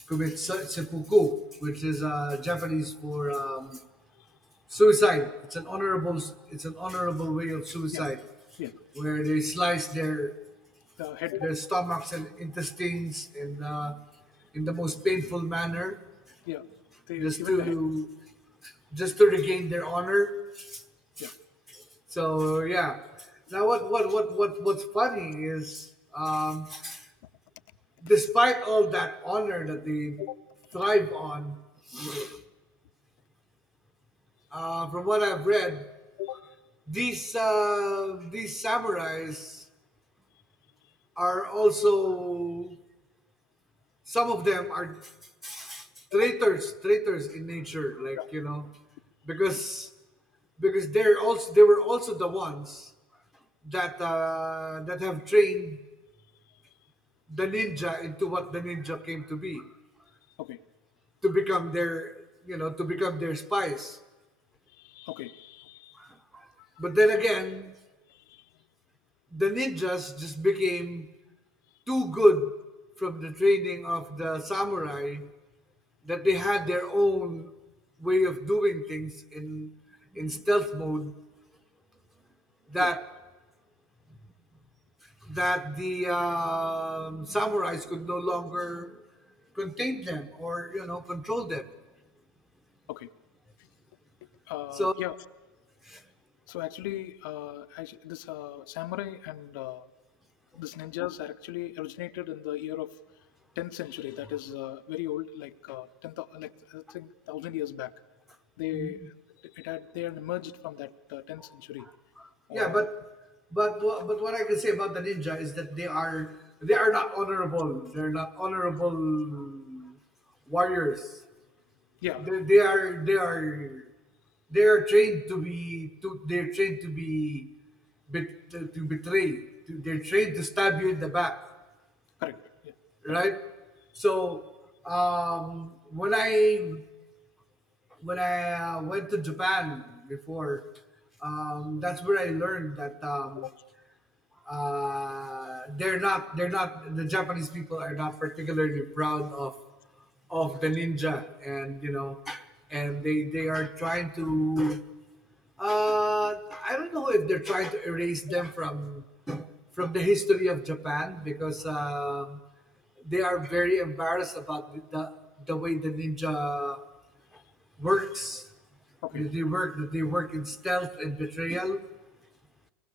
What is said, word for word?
commit se- seppuku, which is uh, Japanese for um, suicide. It's an honorable. It's an honorable way of Yeah. suicide, Yeah. where they slice their The head. their stomachs and intestines in uh, in the most painful manner, Yeah. They, just even the head. to just to regain their honor. Yeah. So yeah. Now what what what what what's funny is, um, despite all that honor that they thrive on, uh, from what I've read, these uh, these samurais are also, some of them are traitors traitors in nature, like, you know, because because they're also they were also the ones that uh, that have trained the ninja into what the ninja came to be, Okay. to become their, you know, to become their spies. Okay. But then again, the ninjas just became too good from the training of the samurai, that they had their own way of doing things in in stealth mode, Yeah. that that the um, samurais could no longer contain them, or, you know, control them. Okay. Uh, So yeah. So actually, uh, actually this uh, samurai and uh, this ninjas are actually originated in the year of tenth century. That is uh, very old, like uh, ten, thou- like I think thousand years back. They it had they had emerged from that uh, tenth century. yeah, Uh, but but wha- but what I can say about the ninja is that they are they are not honorable. They're not honorable warriors. yeah, They, they are they are they are trained to be to they're trained to be bet, to, to betray. To, they're trained to stab you in the back, correct. Yeah, right? So um, when I when I uh, went to Japan before, um, that's where I learned that, um, uh, they're not they're not the Japanese people are not particularly proud of of the ninja, and, you know, and they they are trying to, uh, I don't know if they're trying to erase them from from the history of Japan, because um, they are very embarrassed about the, the the way the ninja works. okay. They work they work in stealth and betrayal.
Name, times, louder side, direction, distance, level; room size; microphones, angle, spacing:
voice 1, 0.1-3.8 4.7-8.2 9.0-10.3 11.4-14.0 14.5-16.0 17.2-18.1 18.6-20.8 21.2-21.3 21.7-21.8 22.1-23.1 23.5-27.1 28.0-30.2 30.7-31.6 31.9-32.4 34.5-35.8 36.9-39.6 41.2-42.8 44.1-45.1 45.4-45.9 46.1-48.7 49.2-49.9 50.6-52.9 53.6-55.8 57.3-59.7 61.2-62.1 62.4-64.0 66.0-66.5 66.8-67.7 69.3-71.1 71.9-72.5 73.0-75.3 76.0-77.5 78.0-79.7 80.1-81.2 82.7-83.0 85.3-89.0 89.5-91.7 94.8-94.9 95.9-96.0 108.7-109.0 112.2-112.9 113.5-119.9 120.5-121.1 122.2-123.8 124.5-127.5 128.1-131.4 133.0-133.4 134.0-134.5 134.8-136.9 138.0-140.6 141.2-143.4 144.5-149.6 150.3-152.4 152.7-154.8 155.6-159.5 159.8-162.4 163.0-165.1 165.5-166.8 167.8-168.5 169.1-171.8, equal, ahead, 1.1 m, -28 dB
voice 2, 11.0-11.5 16.4-16.7 17.1-17.8 21.2-21.3 30.2-30.4 30.7-30.8 36.2-36.5 46.1-46.3 48.1-48.3 60.4-60.6 64.7-66.0 66.8-66.9 68.1-68.5 82.8-82.9 92.9-93.1 94.5-95.2 96.5-99.9 100.5-103.0 103.6-107.9 108.6-111.9 112.5-112.9 122.0-122.3 132.2-132.4 132.6-132.7 133.1-133.2 133.9-134.1 143.3-143.5 169.0-169.2, left 15 dB, 60° left, 0.9 m, -37 dB
24.0 x 19.0 x 7.0 m
hypercardioid pair, 100°, 12 cm